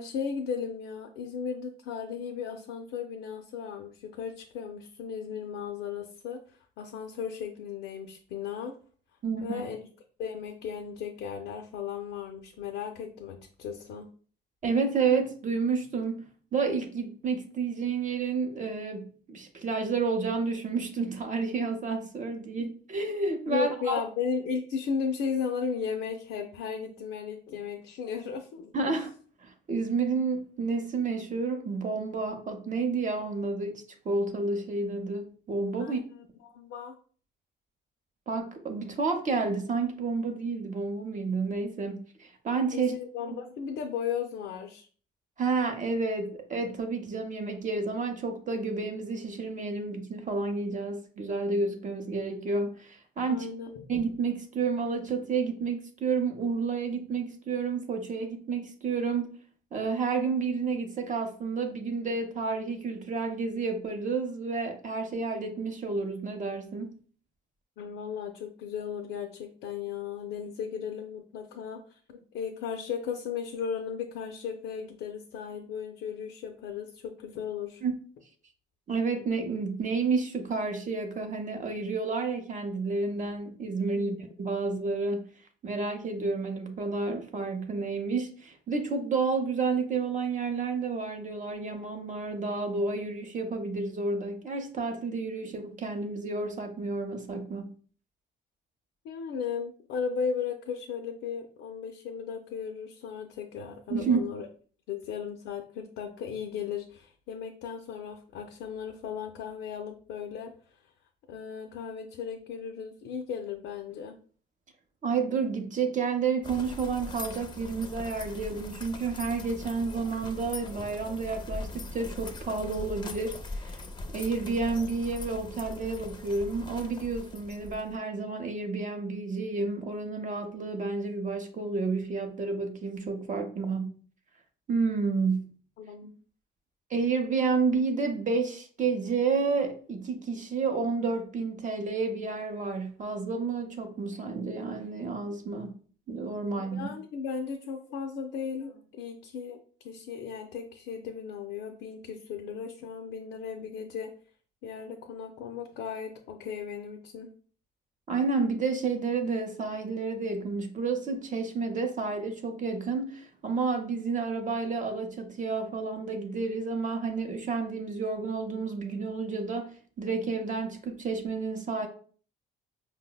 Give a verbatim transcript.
Şeye gidelim ya. İzmir'de tarihi bir asansör binası varmış. Yukarı çıkıyormuşsun, İzmir manzarası. Asansör şeklindeymiş bina. Hı Ve hı. en üst katta yemek yenecek yerler falan varmış. Merak ettim açıkçası. Evet, evet, duymuştum. Da ilk gitmek isteyeceğin yerin e, plajlar olacağını düşünmüştüm. Tarihi asansör değil. Ben Yok ya, benim ilk düşündüğüm şey sanırım yemek. Hep her gittiğim yerde ilk yemek düşünüyorum. İzmir'in nesi meşhur? Bomba. Ad- Neydi ya onun adı? İçi çikolatalı şeyin adı. Bomba mı? Aynen, bomba. Bak, bir tuhaf geldi. Sanki bomba değildi. Bomba mıydı? Neyse. Ben çeşit... İzmir bombası, bir de boyoz var. Ha, evet. Evet, tabii ki canım, yemek yeriz ama çok da göbeğimizi şişirmeyelim. Bikini falan giyeceğiz. Güzel de gözükmemiz gerekiyor. Ben Aynen. Çeşme'ye gitmek istiyorum. Alaçatı'ya gitmek istiyorum. Urla'ya gitmek istiyorum. Foça'ya gitmek istiyorum. Ee, Her gün birine gitsek aslında bir günde tarihi kültürel gezi yaparız ve her şeyi halletmiş oluruz. Ne dersin? Ay, vallahi çok güzel olur gerçekten ya. Denize girelim mutlaka. E, Karşıyaka'sı meşhur, oranın bir Karşıyaka'ya gideriz. Sahil boyunca yürüyüş yaparız. Çok güzel olur. Evet, ne, neymiş şu Karşıyaka, hani ayırıyorlar ya kendilerinden İzmirli bazıları, merak ediyorum hani bu kadar farkı neymiş. Bir de çok doğal güzellikleri olan yerler de var diyorlar, yamanlar, dağ, doğa yürüyüşü yapabiliriz orada. Gerçi tatilde yürüyüş yapıp kendimizi yorsak mı yormasak mı? Yani arabayı bırakır şöyle bir on beş yirmi dakika yürür, sonra tekrar arabanın oraya gideriz. Yarım saat kırk dakika iyi gelir. Yemekten sonra akşamları falan kahve alıp böyle e, kahve içerek yürürüz. İyi gelir bence. Ay dur, gidecek yerleri konuşmadan kalacak yerimizi ayarlayalım. Çünkü her geçen zamanda bayram da yaklaştıkça çok pahalı olabilir. Airbnb'ye ve otellere bakıyorum. Ama biliyorsun beni, ben her zaman Airbnb'ciyim. Oranın rahatlığı bence bir başka oluyor. Bir fiyatlara bakayım, çok farklı mı? Hmm. Tamam. Airbnb'de beş gece iki kişi on dört bin T L'ye bir yer var. Fazla mı çok mu sence, yani az mı? Normal mi? Yani bence çok fazla değil. İki kişi, yani tek kişi yedi bin alıyor. Bin küsür lira. Şu an bin liraya bir gece bir yerde konaklamak gayet okey benim için. Aynen, bir de şeylere de, sahillere de yakınmış. Burası Çeşme'de, sahile çok yakın. Ama biz yine arabayla Alaçatı'ya falan da gideriz. Ama hani üşendiğimiz, yorgun olduğumuz bir gün olunca da direkt evden çıkıp Çeşme'nin sahil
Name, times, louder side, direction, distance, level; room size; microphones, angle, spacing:
voice 1, 0.0-8.7 9.4-9.9 10.2-14.1 23.5-28.7 35.8-37.0 42.7-44.9 53.3-53.9 67.8-77.8 83.9-84.2 99.0-104.5 104.9-110.5 111.3-114.1 135.8-136.1 146.5-149.6 149.8-154.1 154.6-157.3, left 6 dB, 85° left, 0.4 m, -36 dB
voice 2, 9.2-9.6 14.6-24.0 28.7-29.1 29.4-36.0 38.3-42.9 45.4-53.5 53.9-59.4 59.7-67.0 77.8-78.0 78.9-85.3 85.6-97.7 103.9-104.2 115.0-123.8 124.1-134.0 134.7-135.6 136.9-145.8 146.1-146.9 158.1-171.9, right 4 dB, 40° right, 0.5 m, -30 dB
sound 1, 116.4-128.0, left 2 dB, 25° left, 0.4 m, -41 dB
4.8 x 2.0 x 2.2 m
cardioid pair, 90°, 20 cm